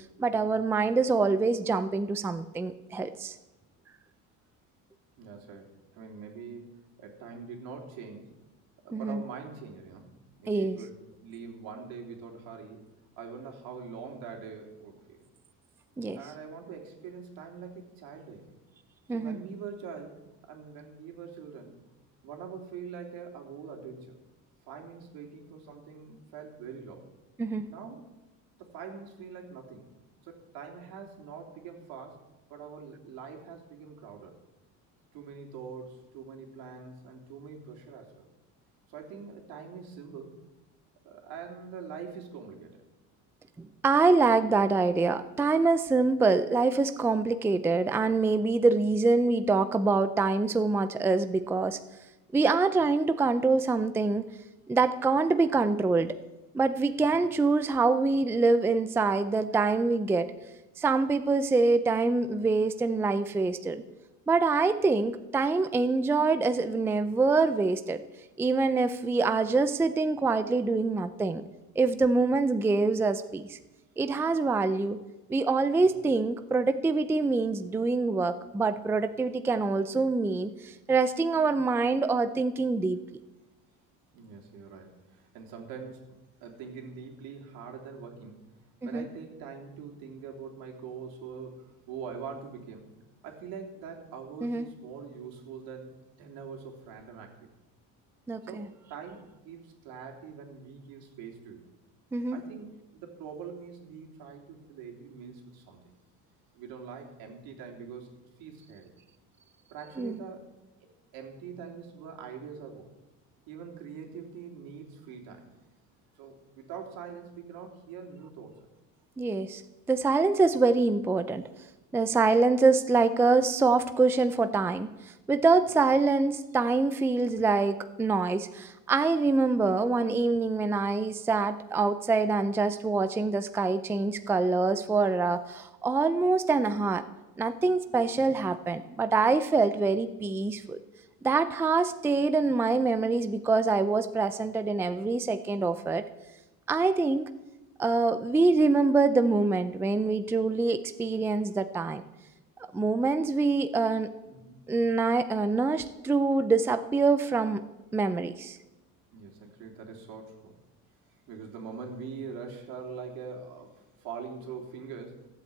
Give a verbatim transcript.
but our mind is always jumping to something else. That's right. I mean, maybe a time did not change, uh, but our Hmm. mind changed, you know. If we Yes. could live one day without hurry, I wonder how long that day would feel. Yes. And I want to experience time like a child again. So when Hmm. we were child, I mean, when we were children, one hour felt like a, a whole adventure. Five minutes waiting for something felt very long. Hmm. Now, the five minutes feel like nothing. So time has not become fast, but our l- life has become crowded. Too many thoughts, too many plans, and too many pressure as well. So I think uh, time is simple, uh, and the life is complicated. I like that idea. Time is simple, life is complicated, and maybe the reason we talk about time so much is because we are trying to control something that can't be controlled. But we can choose how we live inside the time we get. Some people say time waste and life wasted. But I think time enjoyed is never wasted, even if we are just sitting quietly doing nothing. If the moment gives us peace, it has value. We always think productivity means doing work, but productivity can also mean resting our mind or thinking deeply. Yes, you're right. And sometimes uh, thinking deeply harder than working. When I Mhm. take time to think about my goals or who I want to become, I feel like that hours Mhm. is more useful than ten hours of random activity. Okay. So time gives clarity when we give space to it. I Mhm. think the problem is we try to fill eighty minutes with something. We don't like empty time because it feels scary. But actually, Mm. the empty time is where ideas are born. Even creativity needs free time. So without silence, we cannot hear new thoughts at all. Yes, the silence is very important. The silence is like a soft cushion for time. Without silence, time feels like noise. I remember one evening when I sat outside and just watching the sky change colors for uh, almost an hour. Nothing special happened, but I felt very peaceful. That hour stayed in my memories because I was presented in every second of it. I think uh, we remember the moment when we truly experience the time. Moments we uh, Mhm. ni- uh, nurse through disappear from memories. Yes, agreed. That is so true. Because the moment we rush are like a uh, falling through fingers,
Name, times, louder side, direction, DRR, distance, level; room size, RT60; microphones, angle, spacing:
voice 1, 0.2-3.4 8.9-9.2 10.5-10.8 16.0-16.2 19.1-19.4 27.4-27.7 43.6-51.8 52.3-54.2 54.7-56.1 56.5-60.3 60.8-63.8 64.3-68.0 68.4-71.4 71.8-73.6 74.0-75.0 75.3-83.0 88.8-89.1 94.4-94.7 98.3-98.7 102.1-102.4 110.0-110.2 119.2-119.6 119.9-121.4 121.9-137.0 137.4-140.8 141.2-146.0 146.7-147.3 147.8-152.0 152.7-154.1 154.7-157.7 157.9-158.6, right 3 dB, 5° right, 11 dB, 0.4 m, -25 dB
voice 2, 5.2-8.4 8.8-10.1 10.4-12.8 13.2-15.2 16.1-18.5 19.1-20.2 20.5-21.8 22.2-24.2 24.7-27.0 27.7-28.0 28.6-29.9 30.2-32.2 32.5-34.4 35.1-38.3 38.9-40.4 41.0-42.8 45.9-46.1 57.1-57.2 84.1-88.5 88.8-92.9 93.2-97.5 98.4-101.6 102.3-105.8 106.5-108.9 109.7-110.5 110.8-112.9 113.5-115.5 116.1-118.6 138.2-138.4 154.3-154.6 159.1-160.6 161.3-165.3, right 6 dB, 80° right, 1 dB, 3.3 m, -44 dB
15.5 x 7.8 x 8.6 m, 1.0 s
cardioid pair, 155°, 35 cm